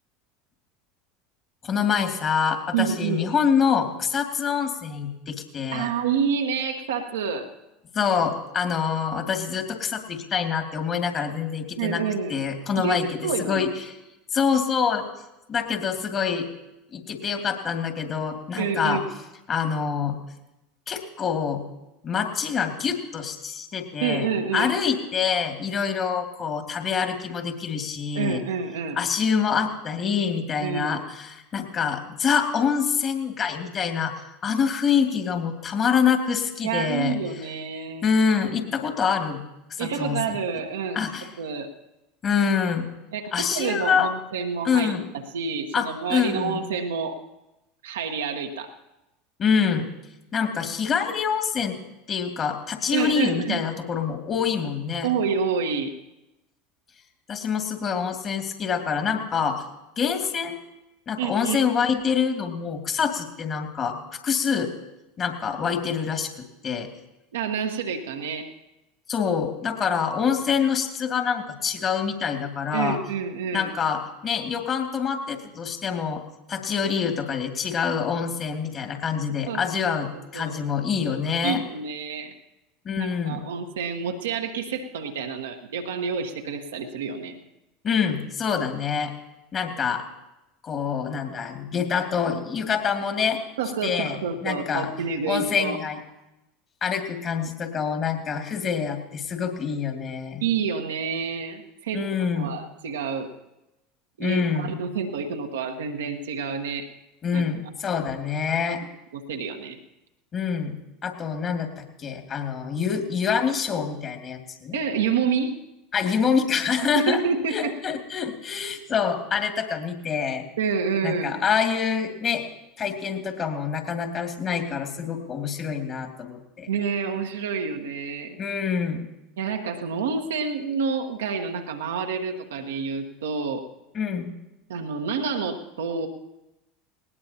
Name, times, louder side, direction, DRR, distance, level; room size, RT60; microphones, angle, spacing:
voice 1, 1.6-5.9 7.9-12.0 12.3-13.9 14.3-15.0 15.5-16.5 16.9-19.0 19.5-20.2 20.9-21.6 22.0-28.4 29.0-37.2 38.0-39.4 39.7-40.3 40.9-41.3 42.2-42.9 43.3-44.1 44.6-45.0 45.7-46.6 49.4-49.9 50.3-51.8 52.1-55.1 57.3-59.6 60.0-60.6 61.1-64.7 65.2-66.3 66.6-66.9 69.1-73.0 73.5-76.2 76.5-81.6 82.8-83.4 87.8-89.1 89.5-90.0 90.6-93.4 93.8-94.9 95.3-96.0 96.8-100.5 101.9-102.5 104.2-104.8 107.2-108.8 110.3-114.8 115.9-117.2 117.5-120.4 121.0-122.4 122.8-126.7 128.4-129.1 133.9-134.3, left 6 dB, 35° left, 4 dB, 2.4 m, -26 dB
voice 2, 2.7-3.3 5.7-7.5 11.8-12.4 12.8-13.7 18.6-19.1 24.0-24.7 28.1-29.0 30.6-31.0 36.6-38.1 39.8-41.0 41.4-41.7 43.1-44.9 45.3-47.2 47.8-48.7 52.9-53.7 55.0-55.9 61.2-61.6 67.3-68.5 72.7-73.7 79.5-79.8 80.1-80.6 81.4-82.3 83.0-87.4 93.6-95.8 100.4-103.3 104.2-106.9 107.3-107.4 109.1-109.8 114.7-115.6 116.9-117.7 120.6-121.4 126.7-128.4 129.4-133.7 134.7-136.1, right 6 dB, 70° right, 4 dB, 1.3 m, -28 dB
19.5 x 19.0 x 2.9 m, 0.95 s
figure-of-eight pair, 75°, 0 cm